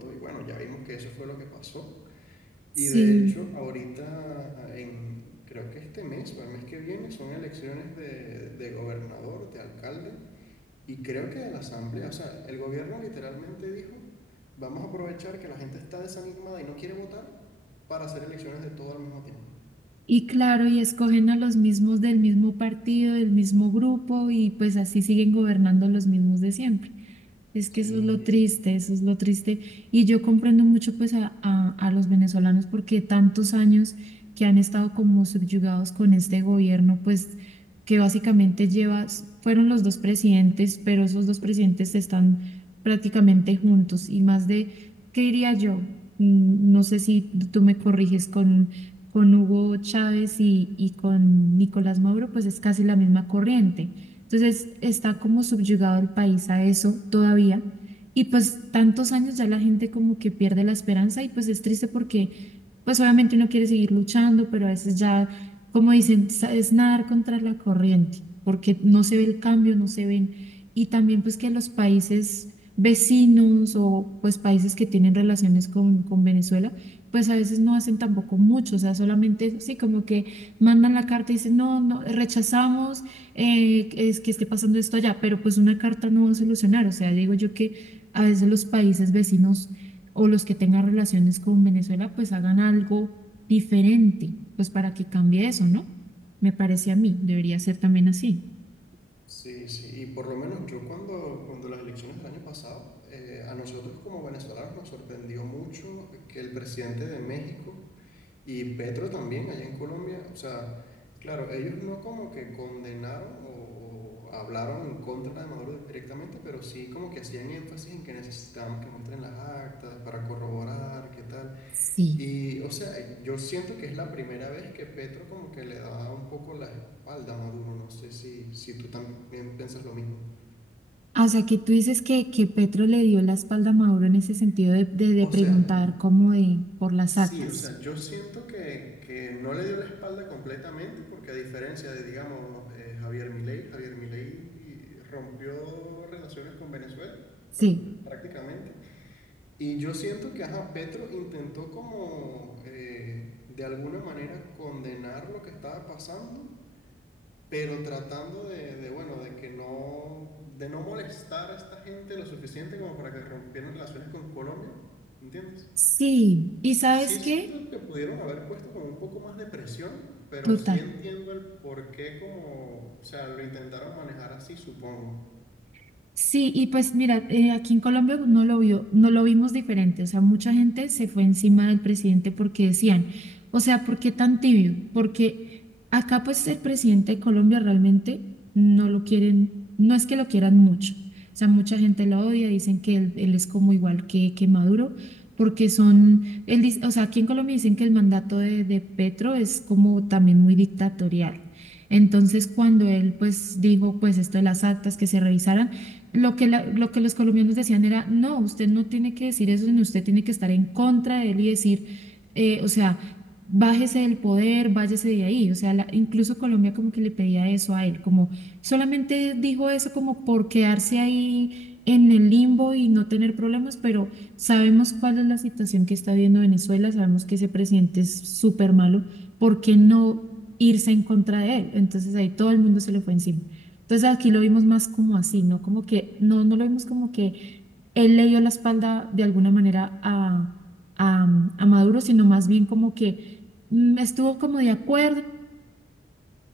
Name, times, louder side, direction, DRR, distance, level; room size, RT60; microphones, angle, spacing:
voice 1, 0.0-2.5 2.7-10.6 10.9-14.0 14.6-17.3 17.9-19.6 27.7-28.4 99.3-130.3 135.2-135.9 137.1-147.2 147.6-149.3 149.6-156.5 157.5-164.8 165.2-165.7 166.9-170.0 170.3-175.3, left 1 dB, 55° left, 1 dB, 3.7 m, -38 dB
voice 2, 2.9-3.3 20.1-26.8 27.5-29.6 29.9-33.9 34.4-37.2 37.9-39.2 39.5-42.4 42.8-44.7 45.1-45.9 46.2-48.7 49.1-53.9 54.3-57.6 58.2-62.3 62.9-65.3 65.7-68.1 68.5-70.3 70.8-72.3 72.8-76.7 77.1-87.7 88.1-89.6 90.2-93.1 93.5-94.3 94.6-95.8 96.4-98.4 122.0-122.2 131.1-137.3 147.6-147.8 166.0-167.4 170.4-170.8 176.3-185.3 185.9-188.2 188.5-189.5 189.8-190.9 191.4-194.9 195.4-201.4 201.9-211.8 212.4-213.0 213.5-218.3 218.6-221.5 221.9-224.1 224.4-229.0 229.4-230.2 230.6-233.4 233.9-237.3 238.0-240.5 241.0-243.1 243.7-245.2, right 1 dB, 40° right, 13 dB, 0.7 m, -20 dB
29.5 x 17.0 x 9.0 m, 1.3 s
head